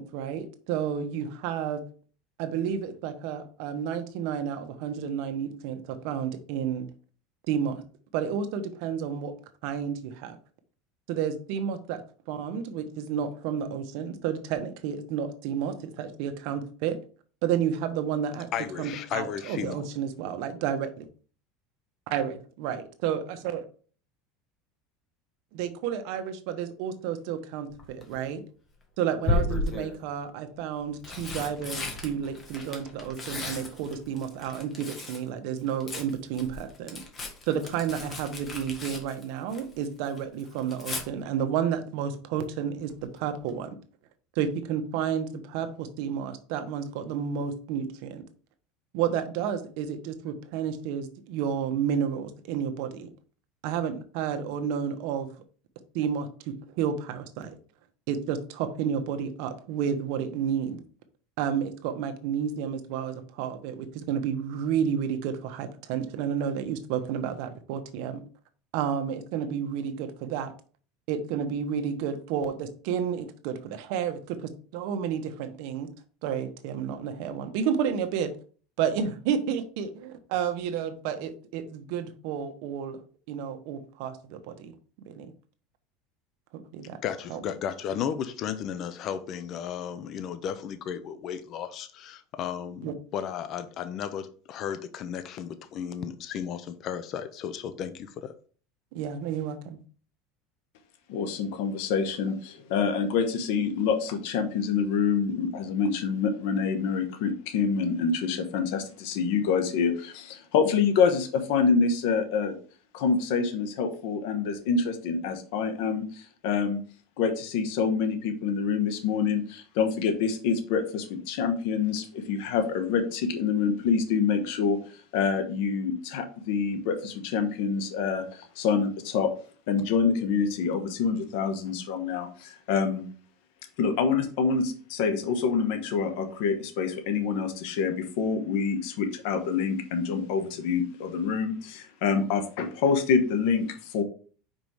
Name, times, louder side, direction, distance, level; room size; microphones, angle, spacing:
voice 1, 0.0-1.8 2.4-6.9 7.5-7.8 8.1-9.3 9.6-10.4 11.1-17.0 17.4-18.5 18.8-21.1 22.1-23.6 25.5-28.4 29.0-37.0 37.5-43.8 44.3-48.2 48.9-53.1 53.6-55.3 55.9-57.6 58.1-60.8 61.4-68.2 68.7-70.5 71.1-75.9 76.2-78.3 78.8-83.0 83.3-84.7 85.1-85.3 86.5-87.0 87.3-87.4 92.8-92.9 98.9-99.8, right 8 dB, 65° right, 1.1 m, -31 dB
voice 2, 18.5-19.8 87.0-98.3, left 8 dB, 40° left, 0.6 m, -34 dB
Tearing, 27.7-28.2 29.2-30.0 30.8-35.3 35.6-39.9 40.2-41.0 42.9-43.2 43.5-43.6, left 2 dB, 25° left, 1.6 m, -34 dB
voice 3, 101.1-112.6 112.9-116.8 117.2-129.3 129.7-133.1 133.8-144.0, left 5 dB, 70° left, 1.2 m, -26 dB
5.3 x 5.2 x 4.7 m
supercardioid pair, 140°, 0 cm